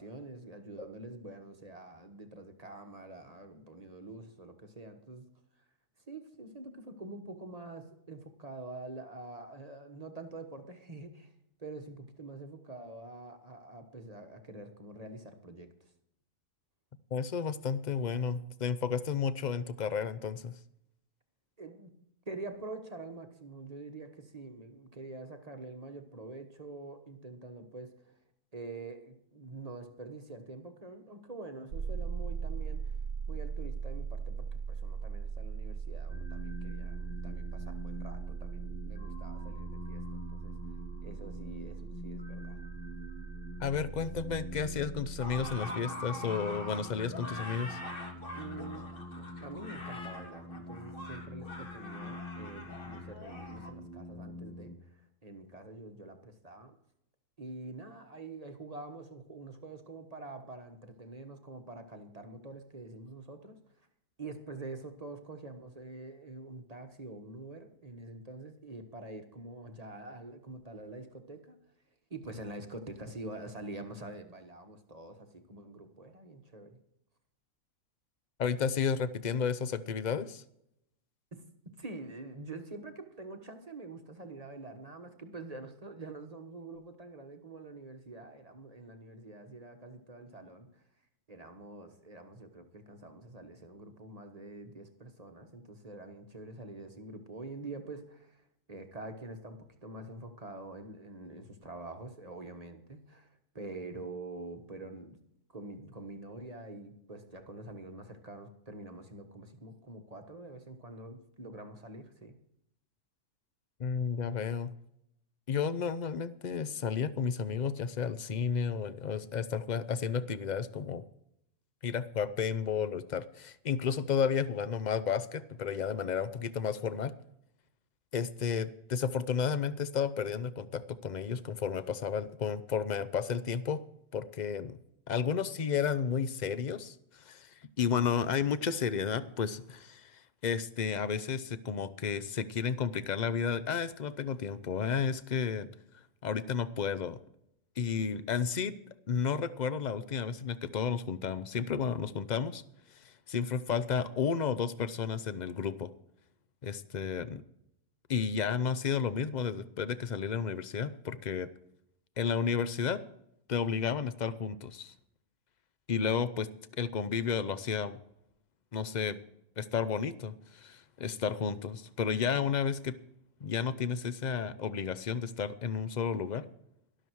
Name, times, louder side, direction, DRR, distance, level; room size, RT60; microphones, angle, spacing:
voice 1, 0.0-5.3 6.1-11.3 11.6-15.7 21.6-21.9 22.3-28.1 28.5-33.0 33.3-40.5 41.0-42.6 48.3-48.8 49.2-56.7 57.4-63.6 64.2-71.6 72.1-76.8 81.3-81.4 81.8-90.8 91.3-105.2 105.5-112.4, right 2 dB, 25° right, 6 dB, 1.2 m, -46 dB
voice 2, 17.1-20.5 43.6-47.8 78.4-80.4 113.8-114.7 115.5-121.0 121.8-127.1 128.1-133.8 134.1-134.8 135.1-137.5 137.8-145.7 146.2-147.2 147.8-148.8 149.1-152.6 153.0-155.9 156.6-157.4 158.1-161.5 162.2-163.0 163.5-164.9 165.9-166.5 166.8-168.0 168.7-169.2 169.6-173.0 173.4-176.4, left 6 dB, 60° left, 14 dB, 0.4 m, -32 dB
sound 1, 31.7-45.6, right 6 dB, 70° right, 1.3 m, -39 dB
sound 2, 36.1-54.8, left 2 dB, 5° left, 1.3 m, -45 dB
sound 3, 45.2-53.7, left 2 dB, 35° left, 1.9 m, -44 dB
12.5 x 12.5 x 4.7 m, 0.76 s
omnidirectional pair, 1.6 m